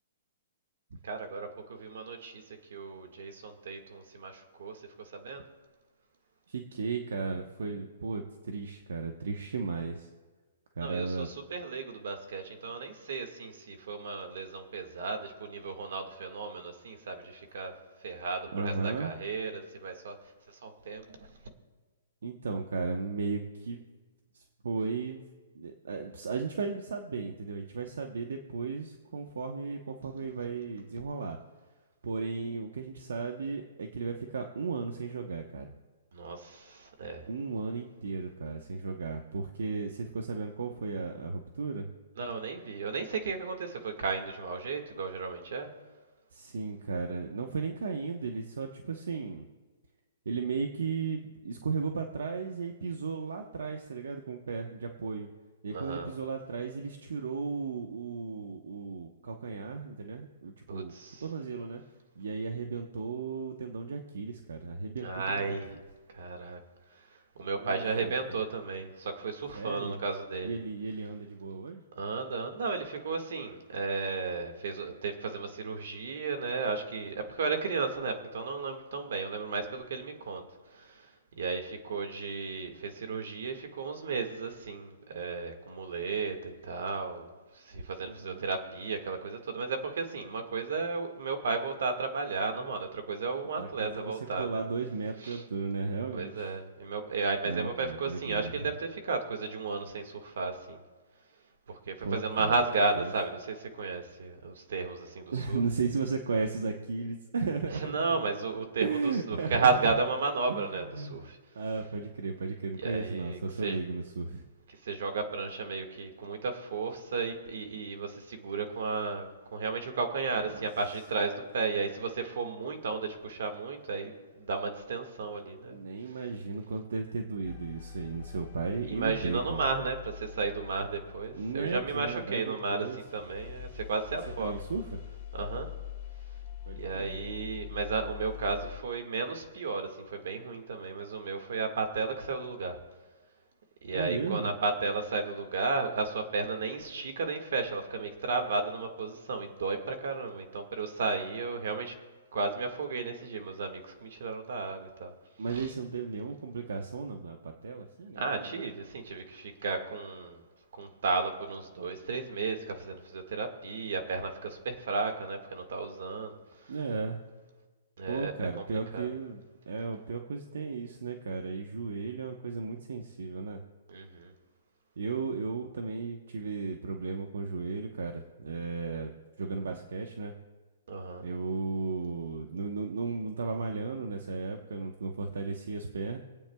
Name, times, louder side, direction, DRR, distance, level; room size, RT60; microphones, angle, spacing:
voice 1, 1.0-2.4 2.7-4.8 5.1-5.4 10.8-17.7 18.0-20.2 20.6-21.1 36.1-37.2 42.2-45.7 55.7-56.1 60.7-61.2 65.0-65.7 66.1-66.6 67.4-70.6 72.0-80.4 80.7-81.1 81.3-87.3 87.5-94.6 95.2-95.4 96.1-100.8 101.7-105.6 107.7-111.4 112.8-113.8 114.8-124.1 124.4-125.8 128.9-132.8 133.1-134.5 135.3-135.7 136.7-142.8 143.8-151.9 152.3-155.1 155.5-155.7 158.2-160.4 160.8-166.4 166.7-166.8 168.0-168.6 168.9-169.1 173.9-174.3 180.9-181.2, right 4 dB, 65° right, 5 dB, 1.8 m, -34 dB
voice 2, 6.5-10.1 10.8-11.3 18.5-19.1 22.2-23.8 24.3-25.2 25.5-31.4 32.0-35.7 37.3-41.9 46.3-49.4 50.2-55.3 55.6-60.9 61.2-61.8 62.2-65.6 67.6-68.4 69.5-70.0 70.4-71.8 88.0-88.5 93.6-96.6 97.4-98.7 102.0-102.6 102.9-103.1 105.3-107.9 108.8-109.9 110.4-111.2 111.5-114.4 120.5-120.6 125.7-129.6 131.3-133.0 134.4-134.9 136.7-137.2 143.9-144.5 155.4-158.5 166.7-167.2 168.0-173.6 175.0-180.3 181.2-186.2, right 4 dB, 80° right, 4 dB, 1.0 m, -35 dB
sound 1, 127.4-138.8, left 8 dB, 35° left, 1.2 m, -44 dB
26.5 x 8.8 x 2.3 m, 1.3 s
hypercardioid pair, 160°, 0 cm